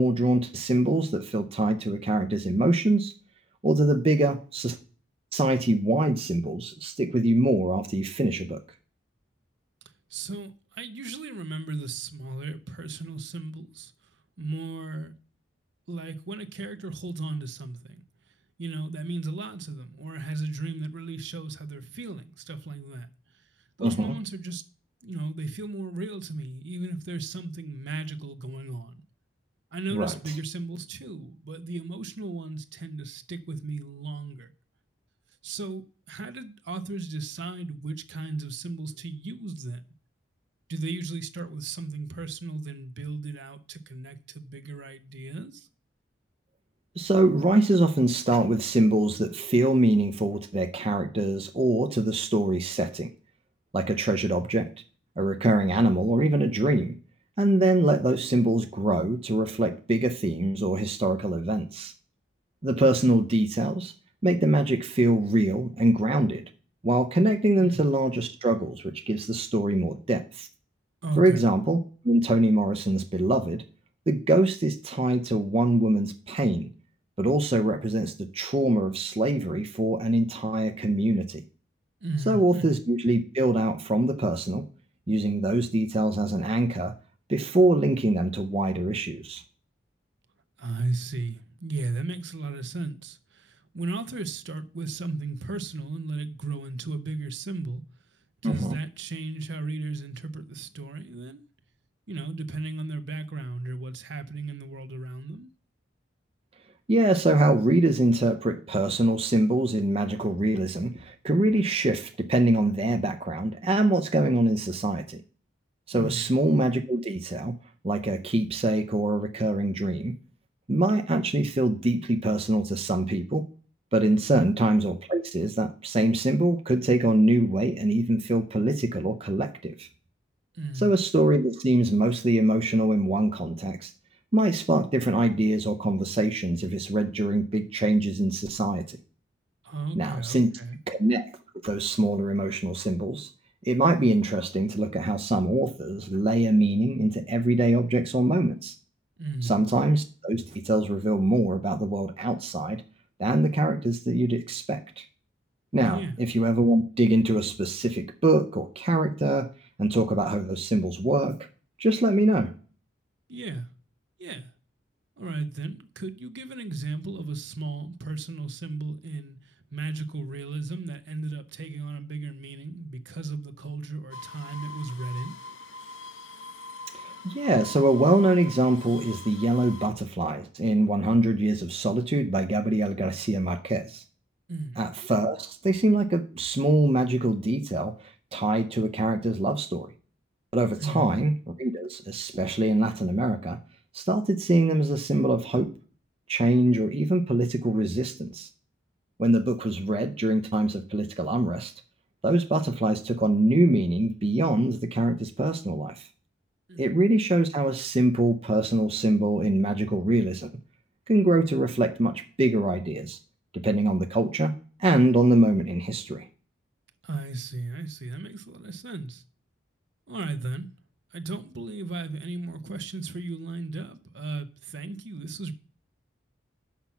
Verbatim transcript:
more drawn to symbols that feel tied to a character's emotions, or do the bigger, society-wide symbols stick with you more after you finish a book? So I usually remember the smaller personal symbols more, like when a character holds on to something, you know, that means a lot to them, or has a dream that really shows how they're feeling, stuff like that. Those Uh-huh. moments are just, you know, they feel more real to me, even if there's something magical going on. I notice Right. bigger symbols too, but the emotional ones tend to stick with me longer. So, how did authors decide which kinds of symbols to use then? Do they usually start with something personal, then build it out to connect to bigger ideas? So, writers often start with symbols that feel meaningful to their characters or to the story's setting, like a treasured object, a recurring animal, or even a dream, and then let those symbols grow to reflect bigger themes or historical events. The personal details make the magic feel real and grounded, while connecting them to larger struggles, which gives the story more depth. For Okay. example, in Toni Morrison's Beloved, the ghost is tied to one woman's pain, but also represents the trauma of slavery for an entire community. So Mm-hmm. authors usually build out from the personal, using those details as an anchor before linking them to wider issues. I see. Yeah, that makes a lot of sense. When authors start with something personal and let it grow into a bigger symbol, does Uh-huh. that change how readers interpret the story then? You know, depending on their background or what's happening in the world around them? Yeah, so how readers interpret personal symbols in magical realism can really shift depending on their background and what's going on in society. So, a Mm, small magical detail, like a keepsake or a recurring dream, might actually feel deeply personal to some people, but in certain times or places, that same symbol could take on new weight and even feel political or collective. So, a mm. story that seems mostly emotional in one context might spark different ideas or conversations if it's read during big changes in society. Okay, Now, since okay. you connect with those smaller emotional symbols, it might be interesting to look at how some authors layer meaning into everyday objects or moments. Mm. Sometimes those details reveal more about the world outside than the characters that you'd expect. Now, Yeah. if you ever want to dig into a specific book or character and talk about how those symbols work, just let me know. Yeah. Yeah. All right, then. Could you give an example of a small personal symbol in magical realism that ended up taking on a bigger meaning because of the culture or time it was read in? Yeah, so a well known example is the yellow butterflies in one hundred Years of Solitude by Gabriel Garcia Marquez. Mm, At first, they seem like a small magical detail tied to a character's love story. But over mm, time, readers, especially in Latin America, started seeing them as a symbol of hope, change, or even political resistance. When the book was read during times of political unrest, those butterflies took on new meaning beyond the character's personal life. It mm. really shows how a simple personal symbol in magical realism can grow to reflect much bigger ideas, depending on the culture and on the moment in history. I see, I see. That makes a lot of sense. All right, then. I don't believe I have any more questions for you lined up. Uh, thank you. This was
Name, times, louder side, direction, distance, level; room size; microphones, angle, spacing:
voice 1, 0.0-3.1 3.6-4.8 5.3-8.6 23.8-24.1 29.9-30.1 47.0-53.1 53.7-54.7 55.2-57.0 57.4-61.9 62.6-63.9 64.2-66.4 66.8-70.5 71.2-71.8 72.0-73.6 74.1-76.7 77.2-81.4 82.3-84.6 85.1-86.9 87.3-89.4 98.4-98.8 106.9-115.2 115.9-117.6 117.8-120.2 120.7-123.5 123.9-129.9 130.8-133.9 134.3-139.0 139.9-140.5 140.9-141.3 141.6-143.3 143.6-148.7 149.4-152.8 153.2-155.0 155.7-159.5 159.8-161.4 161.8-162.5 176.9-184.0 184.8-187.9 188.3-189.9 190.5-191.3 191.6-193.6 193.9-195.7 196.3-198.5 199.2-201.7 202.2-206.1 206.8-210.5 211.1-213.2 213.5-214.5 214.8-216.3, right 1 dB, 30° right, 0.6 m, -24 dB
voice 2, 10.1-13.9 14.4-15.1 15.9-18.0 18.6-23.1 23.8-24.6 25.0-29.0 29.7-34.5 35.4-39.8 40.7-45.7 67.6-67.8 71.0-71.5 82.0-82.7 90.6-97.8 98.4-101.4 102.1-105.5 115.9-116.3 124.3-124.5 130.5-130.9 139.6-140.8 149.2-149.6 155.8-156.2 163.3-163.7 164.2-164.5 165.2-175.4 184.5-184.8 190.8-191.1 206.7-206.9 217.0-219.2 220.1-220.7 221.1-225.5, right 3 dB, 65° right, 0.7 m, -35 dB
sound 1, 174.1-179.9, left 2 dB, 80° left, 0.7 m, -42 dB
5.9 x 5.8 x 7.0 m
head